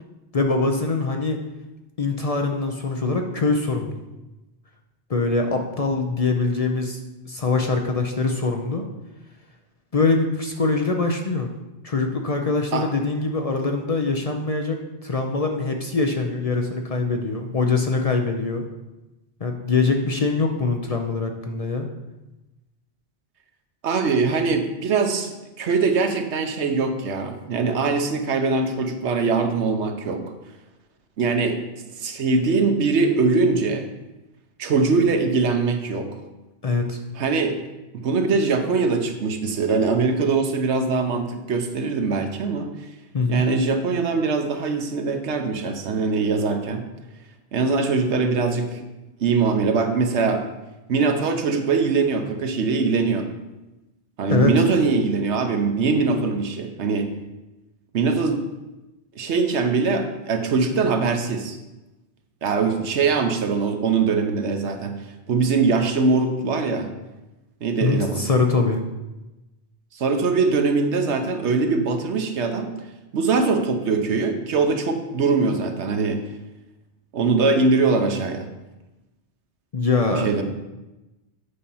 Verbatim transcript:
Ve babasının hani intiharından sonuç olarak köy sorumlu. Böyle aptal diyebileceğimiz savaş arkadaşları sorumlu. Böyle bir psikolojiyle başlıyor. Çocukluk arkadaşları Ha, dediğin gibi aralarında yaşanmayacak travmaların hepsi yaşanıyor. Yarısını kaybediyor. Hocasını kaybediyor. Yani diyecek bir şeyim yok bunun travmaları hakkında ya. abi hani biraz köyde gerçekten şey yok ya. Yani ailesini kaybeden çocuklara yardım olmak yok. Yani sevdiğin biri ölünce çocuğuyla ilgilenmek yok. Evet. Hani bunu bir de Japonya'da çıkmış bir seri. Hani Amerika'da olsa biraz daha mantık gösterirdim belki ama Hı hı. yani Japonya'dan biraz daha iyisini beklerdim şahsen hani yazarken. En azından çocuklara birazcık iyi muamele. Bak mesela Minato çocukla ilgileniyor. Kakashi ile ilgileniyor. Hani Evet. Minato niye ilgileniyor abi? Niye Minato'nun işi? Hani Minato şeyken bile yani çocuktan habersiz. Ya şey almışlar onu, onun döneminde de zaten. Bu bizim yaşlı moruk var ya. Neydi Hı, eleman? Sarı Tobi. Sarutobi döneminde zaten öyle bir batırmış ki adam. Bu zar zor topluyor köyü ki o da çok durmuyor zaten. Hani onu da indiriyorlar aşağıya. Ya Şeyde.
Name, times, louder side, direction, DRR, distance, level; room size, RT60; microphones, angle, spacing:
voice 1, 0.3-1.4 2.0-4.0 5.1-7.0 7.2-8.9 9.9-11.5 11.8-18.7 19.4-21.9 36.6-37.0 43.1-43.5 54.3-54.5 67.8-68.8 79.7-80.3, left 3 dB, 40° left, 3 dB, 0.6 m, -23 dB
voice 2, 23.8-30.2 31.2-31.6 32.0-33.9 34.6-36.1 37.2-37.6 37.9-42.7 43.3-46.8 47.5-48.8 49.2-50.4 50.9-53.3 54.2-57.1 57.9-58.4 59.2-61.6 62.4-65.0 65.3-66.9 67.6-68.2 69.9-72.7 73.1-76.2 77.1-78.5 80.1-80.4, right 4 dB, 80° right, 6 dB, 1.1 m, -22 dB
8.5 x 4.3 x 5.5 m, 1.0 s
omnidirectional pair, 1.1 m